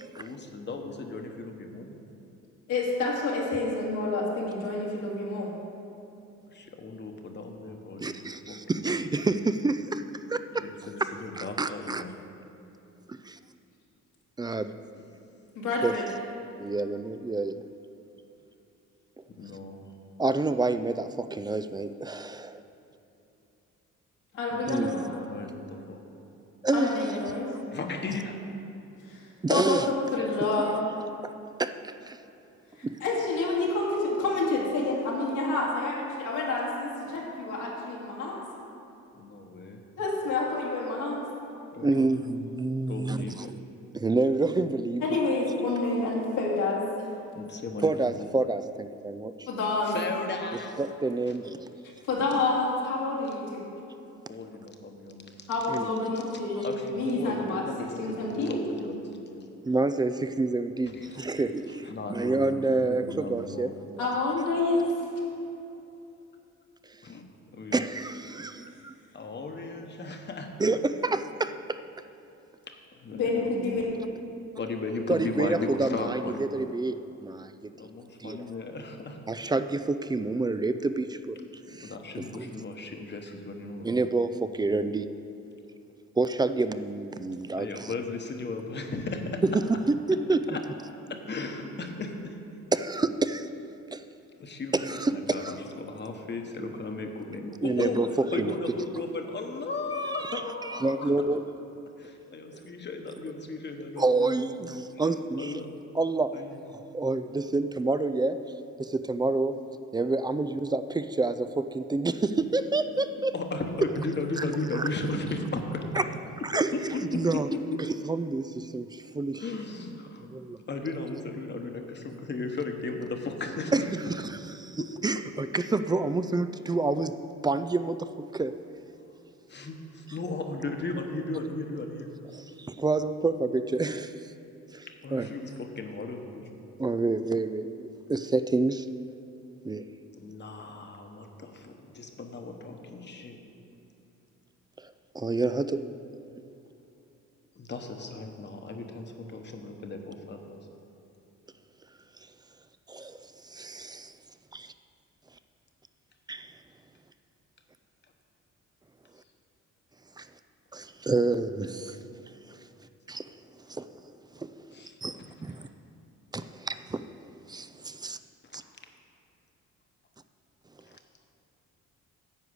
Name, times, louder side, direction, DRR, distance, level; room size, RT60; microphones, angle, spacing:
voice 1, 0.2-2.0 6.5-8.2 8.5-9.0 10.6-12.1 15.0-15.1 19.3-19.8 24.5-26.0 27.7-28.4 39.1-39.8 41.7-42.1 42.9-43.5 47.3-47.9 49.8-50.8 54.3-55.5 56.6-59.4 60.9-61.5 61.9-63.7 67.0-67.9 69.1-70.5 72.9-73.5 74.6-76.4 77.7-79.2 81.7-83.9 87.5-89.4 90.5-90.6 91.1-92.3 94.4-94.7 95.1-98.0 98.3-101.1 102.0-104.6 105.4-105.7 106.3-106.6 113.3-115.8 116.5-116.6 117.1-117.4 117.7-117.8 119.3-120.3 120.7-123.7 124.8-124.9 125.2-125.3 129.5-132.1 135.0-136.5 140.1-143.4 147.6-150.6 164.7-165.7 168.4-168.6 170.9-171.0, left 3 dB, 35° left, 4 dB, 1.1 m, -36 dB
voice 2, 2.7-5.6 15.6-16.0 24.3-25.2 26.7-27.5 29.1-29.2 29.5-30.7 33.0-38.4 40.0-41.2 45.0-46.9 49.5-50.0 52.1-53.7 55.5-57.6 58.0-58.6 64.0-64.9 68.6-68.7 73.1-73.8, left 3 dB, 90° left, -4 dB, 2.4 m, -28 dB
voice 3, 8.0-10.0 10.3-10.6 11.3-12.0 14.4-14.8 15.8-16.0 16.6-17.6 20.2-22.6 24.7-25.0 26.6-27.0 27.5-27.6 29.4-29.9 31.2-31.3 31.6-32.2 32.8-32.9 41.8-43.5 43.9-45.0 47.8-48.6 49.4-49.5 50.8-51.8 55.7-55.9 56.6-56.7 59.7-64.1 67.7-68.9 70.6-71.8 75.1-77.7 78.2-78.4 79.3-81.4 81.7-82.5 83.8-85.1 86.2-87.9 89.7-90.4 92.7-93.5 93.9-94.0 94.7-95.5 97.6-98.1 98.3-98.5 99.9-101.4 102.5-102.6 104.0-105.6 105.9-106.4 106.7-108.4 108.8-109.6 109.9-113.3 114.4-114.5 114.7-114.9 115.9-116.0 116.4-117.5 117.8-119.4 120.2-120.6 123.7-127.1 127.4-128.5 132.3-134.3 134.7-135.3 136.8-138.9 139.6-139.8 144.8-144.9 145.1-145.8 152.9-154.1 154.5-154.7 156.3-156.5 160.2-160.3 160.7-162.0 162.5-162.6 163.1-163.3 163.7-163.9 164.3-164.5 164.8-165.7 166.3-167.0 167.5-168.2 168.5-168.6, right 3 dB, 15° right, 11 dB, 0.3 m, -28 dB
10.0 x 4.8 x 8.0 m, 2.8 s
cardioid pair, 90°, 30 cm